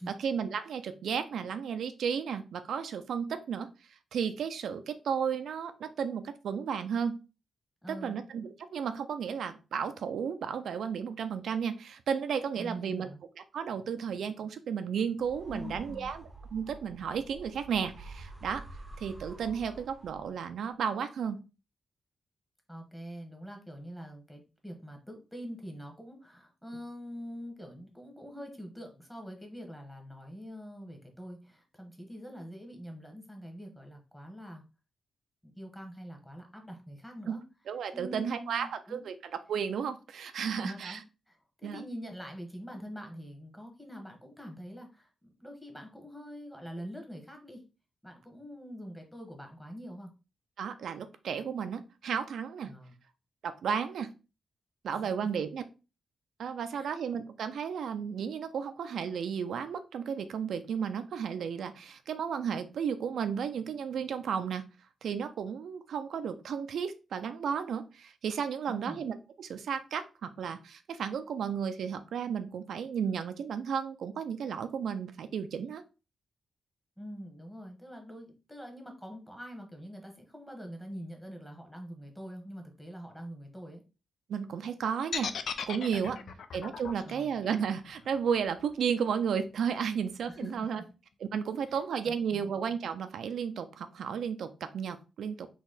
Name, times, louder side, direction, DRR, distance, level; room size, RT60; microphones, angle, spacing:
voice 1, 0.1-7.2 7.9-13.1 13.4-16.2 16.5-18.6 19.0-21.4 37.3-37.4 37.7-39.1 39.5-41.0 41.6-41.8 50.6-52.7 53.4-54.1 54.8-55.6 56.4-64.6 65.0-75.8 84.3-85.3 85.7-86.2 86.5-90.8 91.2-95.5, right 7 dB, 80° right, 8 dB, 0.4 m, -33 dB
voice 2, 7.8-8.2 12.6-13.2 15.5-16.1 22.7-34.6 35.4-37.4 37.9-39.0 40.6-41.0 41.3-47.6 48.0-50.1 52.7-52.9 56.7-56.9 68.7-69.0 77.0-83.8 86.1-86.4 87.0-87.4 90.3-90.8 91.7-92.5, equal, 5° left, 3 dB, 1.2 m, -44 dB
sound 1, 15.2-20.5, right 2 dB, 10° right, 0.7 m, -48 dB
sound 2, 85.1-89.2, left 6 dB, 70° left, 0.4 m, -38 dB
4.1 x 2.9 x 4.0 m, 0.30 s
wide cardioid pair, 125°, 0 cm